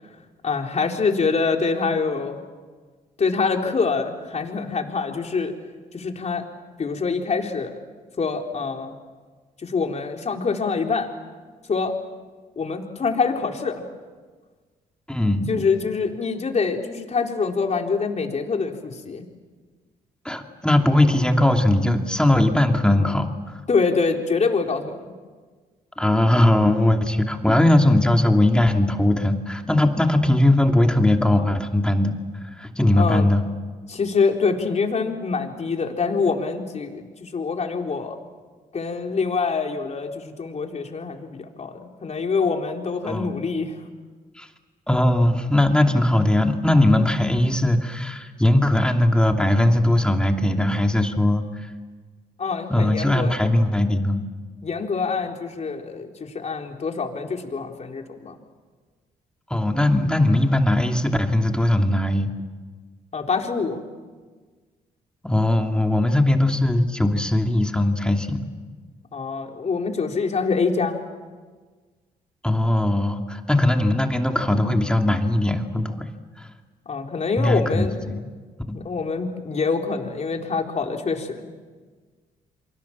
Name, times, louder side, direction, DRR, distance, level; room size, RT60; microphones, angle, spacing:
voice 1, 0.4-2.4 3.2-5.5 5.9-6.5 6.8-7.8 8.2-8.9 9.6-11.1 11.7-11.9 12.6-13.8 15.5-19.3 23.7-25.1 33.0-33.3 33.9-38.2 38.7-43.8 52.4-53.3 54.6-58.4 63.1-63.8 69.1-71.0 76.9-78.1 78.7-81.4, left 4 dB, 45° left, 3 dB, 4.0 m, -25 dB
voice 2, 15.1-15.5 20.2-23.6 26.0-32.2 32.5-33.4 43.0-43.3 44.3-44.5 44.9-51.7 52.7-54.2 59.5-62.3 65.2-68.4 72.4-76.1 76.4-76.5 77.4-78.2 78.7-78.8, left 1 dB, 5° left, 4 dB, 2.8 m, -20 dB
28.5 x 24.0 x 7.4 m, 1.4 s
supercardioid pair, 65°, 16 cm